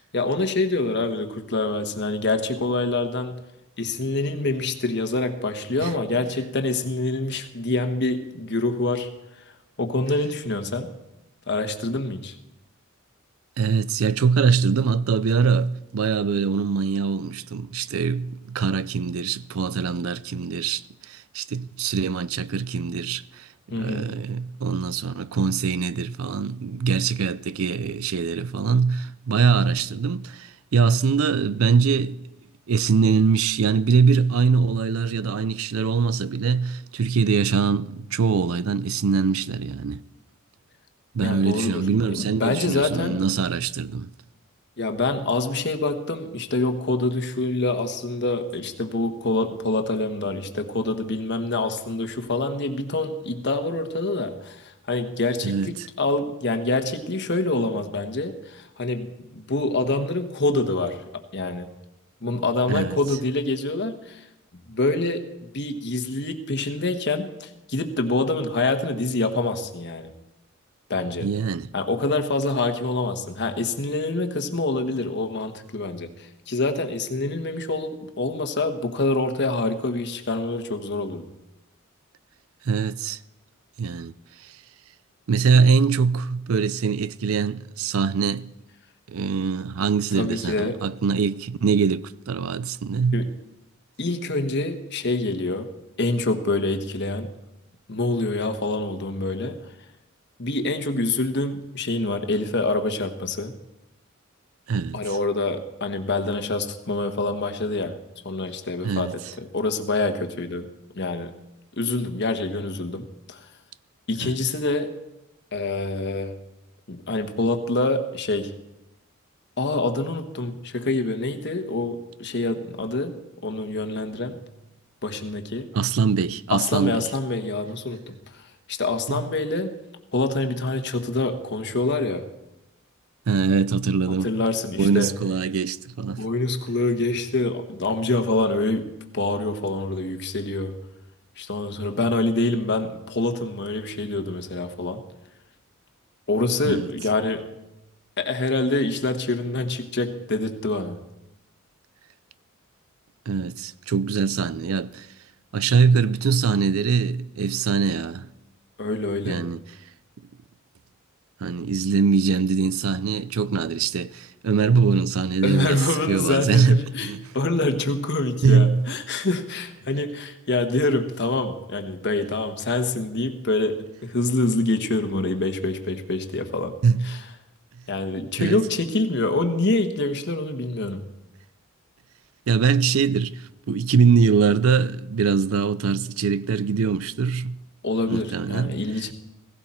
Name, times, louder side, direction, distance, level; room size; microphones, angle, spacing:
voice 1, 0.0-3.4 3.8-9.1 9.8-10.9 11.5-12.3 23.7-24.2 41.2-41.8 42.1-43.2 44.8-61.0 61.3-61.7 62.2-64.2 64.7-65.2 65.5-70.1 70.9-71.3 71.7-81.3 90.1-90.8 93.1-93.3 94.0-95.7 96.0-97.3 97.9-99.6 100.4-103.6 104.9-108.0 108.2-110.7 111.0-111.3 111.8-113.4 114.1-114.9 115.5-116.3 116.9-118.5 119.6-123.1 123.4-124.4 125.0-125.7 126.5-128.4 128.7-129.7 130.1-132.2 134.2-135.1 136.2-140.7 141.4-145.0 146.3-147.6 148.2-151.0 158.8-159.4 165.4-176.7 177.0-177.2 177.9-181.0 187.8-189.1, left 2 dB, 55° left, 1.3 m, -26 dB
voice 2, 13.6-20.8 21.1-23.5 23.8-32.2 32.7-40.0 41.1-44.1 55.4-55.9 62.7-63.0 71.2-71.7 82.7-83.2 83.8-84.1 85.3-88.5 89.1-93.3 104.7-105.0 108.8-109.1 114.2-114.4 125.7-127.1 129.1-129.3 133.3-134.4 134.8-136.2 146.6-146.9 153.3-155.1 155.5-158.3 159.2-159.6 161.4-165.8 166.1-167.2 168.4-168.9 176.8-177.1 178.4-178.6 182.5-187.6 188.1-188.8, right 5 dB, 90° right, 0.5 m, -22 dB
16.5 x 16.0 x 4.4 m
head